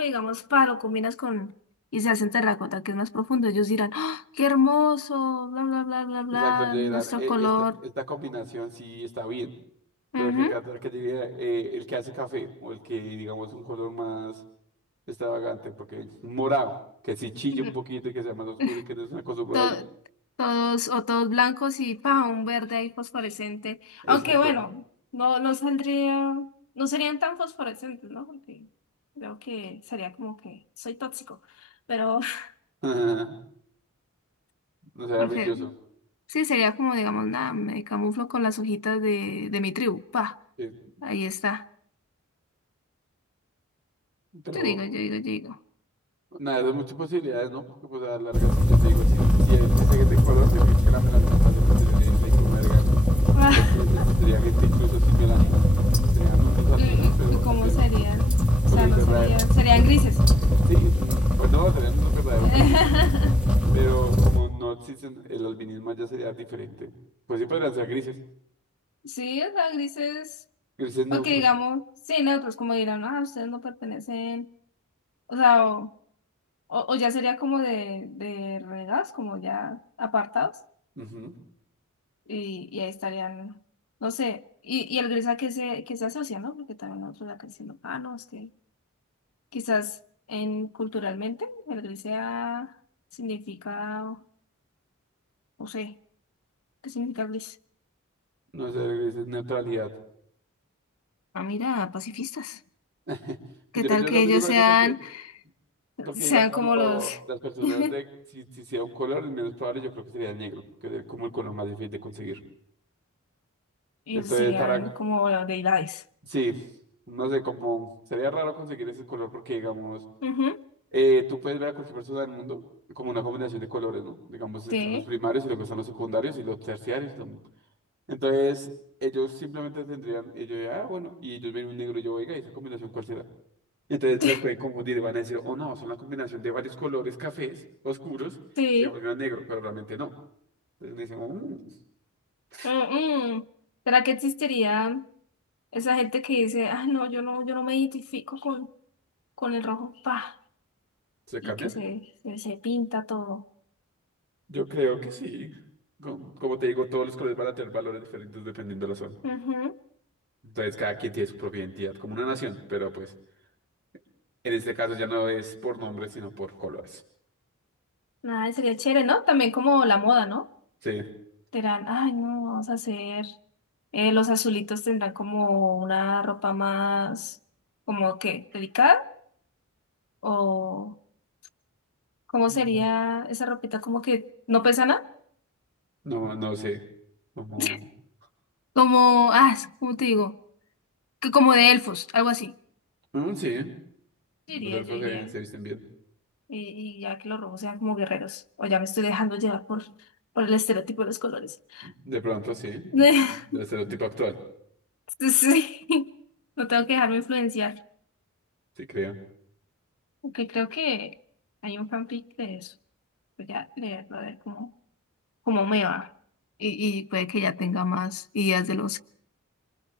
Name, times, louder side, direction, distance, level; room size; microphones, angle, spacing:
voice 1, 0.0-1.5 1.9-7.8 10.1-10.5 17.5-17.7 18.6-18.8 19.5-19.8 20.4-24.8 25.1-26.5 26.8-28.7 29.2-30.6 30.8-31.4 31.9-32.5 35.2-35.7 36.3-40.3 41.0-41.6 44.5-45.6 53.3-53.7 56.8-58.4 58.8-60.2 62.4-63.3 69.2-70.3 71.1-71.8 72.1-74.5 75.3-75.9 76.7-80.5 82.3-83.6 84.0-84.4 84.7-88.5 89.5-89.9 90.3-92.7 93.2-94.2 95.6-95.9 96.8-97.5 101.3-102.6 103.7-105.2 106.0-107.1 107.6-107.9 114.1-116.0 120.2-120.6 124.7-125.1 134.2-134.4 138.6-138.9 142.6-143.4 143.9-145.1 145.7-148.7 149.4-150.3 151.4-153.5 159.2-159.7 168.2-170.5 171.5-173.3 173.9-177.3 177.9-179.0 180.2-180.9 182.3-185.0 187.6-187.8 188.8-190.4 191.2-192.5 194.5-195.3 196.5-199.9 200.4-201.9 202.9-203.6 205.2-206.1 206.6-207.8 210.2-211.1 211.6-212.7 213.4-214.7 215.5-216.1 216.6-219.0, left 5 dB, 90° left, 0.9 m, -25 dB
voice 2, 6.3-7.5 7.8-9.5 10.2-14.4 15.1-16.7 17.0-19.8 24.0-24.5 32.8-33.4 34.9-35.7 40.6-40.7 44.3-44.8 46.4-52.9 53.5-55.6 56.1-58.1 58.7-59.3 59.7-59.8 60.7-62.9 63.7-66.9 67.3-68.1 70.8-71.4 81.0-81.3 98.5-99.9 103.1-103.4 103.7-104.9 106.0-108.0 108.3-112.4 114.1-114.9 116.3-116.6 117.1-120.0 120.9-122.7 123.0-127.4 128.1-128.7 129.0-133.2 133.9-137.6 137.8-138.3 138.8-140.1 140.8-141.6 142.5-142.7 151.3-151.7 154.5-155.6 156.0-159.2 160.4-163.1 164.4-167.0 170.8-171.1 182.5-182.8 186.0-186.8 187.4-187.9 193.1-193.7 194.5-195.8 201.8-203.1 203.5-204.4 208.8-209.2, right 1 dB, 50° right, 4.4 m, -30 dB
sound 1, 48.3-64.4, left 1 dB, 5° right, 2.2 m, -19 dB
27.0 x 25.5 x 4.9 m
head